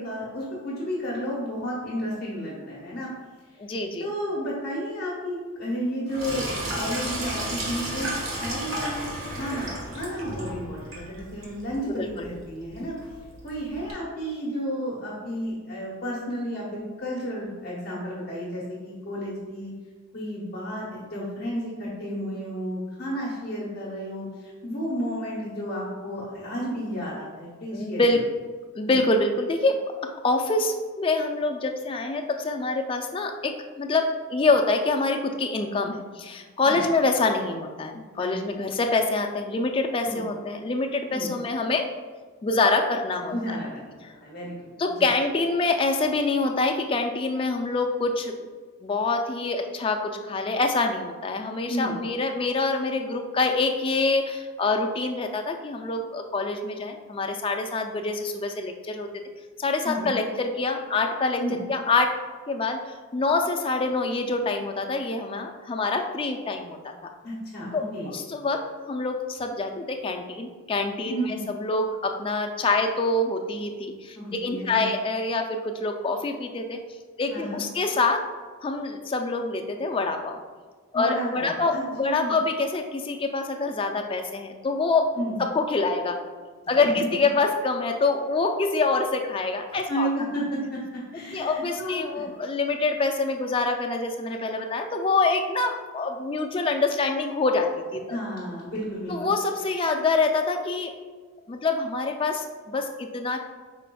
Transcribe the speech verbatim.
उसपे कुछ भी कर लो बहुत इंटरेस्टिंग लगता है, है ना? जी, जी। तो बताइए आपकी अ, ये जो आप लोग जो ऑफ़िस में कोई ऐसा खाना खाना आप बोरिंग बहुत करते हैं, जैसे हम लंच ब्रेक बिल्कुल। कहते हैं, है ना? कोई है आपकी जो आपकी अ, पर्सनल या फिर कल्चरल एग्ज़ाम्पल बताइए जैसे कि कॉलेज की कोई बात जब फ्रेंड्स इकट्ठे हुए हों, खाना शेयर कर रहे हों, वो मोमेंट जो आपको आज भी याद आता है? प्लीज़ शेयर बिल कीजिए। बिल्कुल, बिल्कुल। देखिए अ, ऑफ़िस में हम लोग जब से आए हैं तब से हमारे पास ना एक मतलब ये होता है कि हमारी खुद की इनकम है। कॉलेज हाँ। में वैसा नहीं होता है। कॉलेज में घर से पैसे आते हैं, लिमिटेड पैसे हुँ, होते हैं, लिमिटेड पैसों हुँ। में हमें गुज़ारा करना होता है। गुज़ारा करना पड़ता है, वेरी ट्रू। तो जी। कैंटीन में ऐसे भी नहीं होता है कि कैंटीन में हम लोग कुछ बहुत ही अच्छा कुछ खा लें, ऐसा नहीं होता है। हमेशा हुँ, मेरा मेरा और मेरे ग्रुप का एक ये अ, रूटीन रहता था कि हम लोग अ, कॉलेज में जाएँ, हमारे साढ़े सात बजे से सुबह से लेक्चर होते थे। साढ़े सात का हुँ, लेक्चर किया, आठ का लेक्चर हुँ, किया, आठ के बाद नौ से साढ़े नौ ये जो टाइम होता था, ये हमा हमारा फ्री टाइम होता था। अच्छा, तो ओके। उस वक़्त हम लोग सब जाते थे कैंटीन। कैंटीन में हुँ, सब लोग अपना चाय तो होती ही थी, लेकिन होती है, चाय हाँ। अ, या फिर कुछ लोग कॉफ़ी पीते थे। हाँ, लेकिन हाँ। उसके साथ हम सब लोग लेते थे वड़ा पाव। और वड़ा वड़ा पाव, पाव वड़ा अच्छा। पाव भी कैसे किसी के पास अगर ज़्यादा पैसे हैं, तो वो हुँ, सबको खिलाएगा। अगर किसी के पास कम है, तो वो किसी और से खाएगा, ऐसा होता था। खाएगा। क्योंकि ऑब्वियसली वो ओके। लिमिटेड पैसे में गुज़ारा करना जैसे मैंने पहले बताया, तो वो एक ना अ, म्यूचुअल अंडरस्टैंडिंग हो जाती थी तब। हाँ, बिल्कुल, तो वो बिल्कुल। सबसे यादगार रहता था कि मतलब हमारे पास बस इतना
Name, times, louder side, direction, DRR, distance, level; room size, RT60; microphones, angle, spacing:
voice 1, 0.0-3.1 4.0-8.1 8.4-12.9 13.4-19.7 20.1-28.0 28.8-29.0 36.6-36.8 38.1-38.4 40.0-40.2 41.1-41.3 43.2-44.7 45.0-45.1 51.7-52.0 59.8-60.2 61.4-61.6 67.2-68.1 71.1-71.4 74.1-74.9 77.3-77.6 80.9-82.3 85.1-85.3 89.7-92.2 98.1-99.1, equal, 50° left, -7 dB, 1.0 m, -32 dB
voice 2, 3.6-4.1 12.0-12.3 27.7-28.2 28.8-41.9 42.4-43.6 44.8-48.5 48.8-59.1 59.6-62.1 62.5-67.1 67.7-68.6 68.9-76.8 77.2-78.2 78.6-80.4 80.9-85.1 85.4-86.2 86.7-90.1 91.3-98.2 99.1-100.9 101.5-103.4, left 3 dB, 25° left, 4 dB, 0.3 m, -26 dB
Sink (filling or washing), 6.1-13.9, right 1 dB, 70° right, 1.2 m, -34 dB
5.6 x 4.1 x 2.2 m, 1.4 s
head